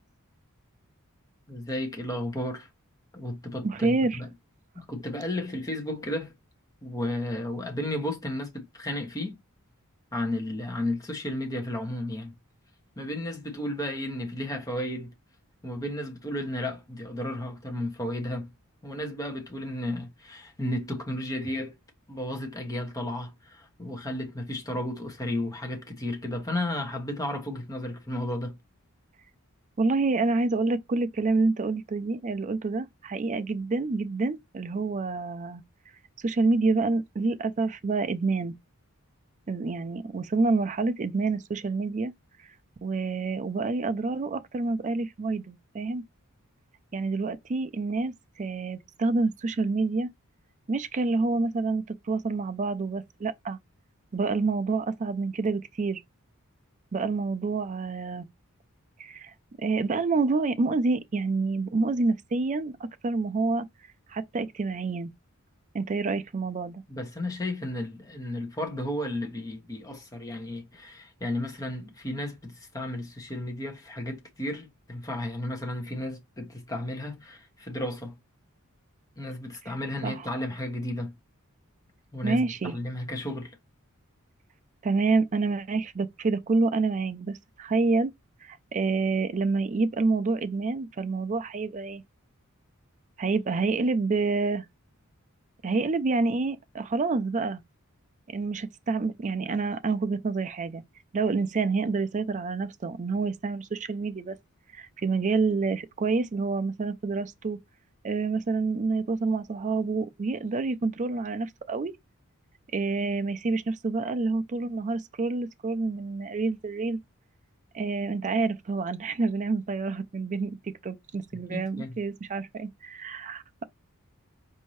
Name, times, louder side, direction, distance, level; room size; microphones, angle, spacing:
voice 1, 1.5-2.7 3.1-4.3 4.7-6.3 6.8-9.3 10.1-12.3 13.0-15.1 15.6-18.5 18.8-21.7 22.1-28.6 66.9-78.2 79.2-81.1 82.1-83.6 121.5-122.0, left 1 dB, 15° left, 1.0 m, -33 dB
voice 2, 3.6-4.2 29.8-35.6 36.2-38.5 39.5-42.1 42.8-46.0 46.9-48.1 48.4-50.1 50.7-53.6 54.1-56.0 56.9-58.3 59.0-59.3 59.6-62.8 63.0-63.6 64.1-65.1 65.7-66.8 79.7-79.8 80.0-80.3 82.2-82.8 84.8-88.1 88.4-92.0 93.2-94.7 95.6-97.6 98.3-100.8 101.1-104.4 104.7-107.6 108.0-111.9 112.7-117.0 117.7-120.6 120.8-123.6, right 3 dB, 35° right, 0.4 m, -28 dB
4.4 x 2.7 x 3.1 m
head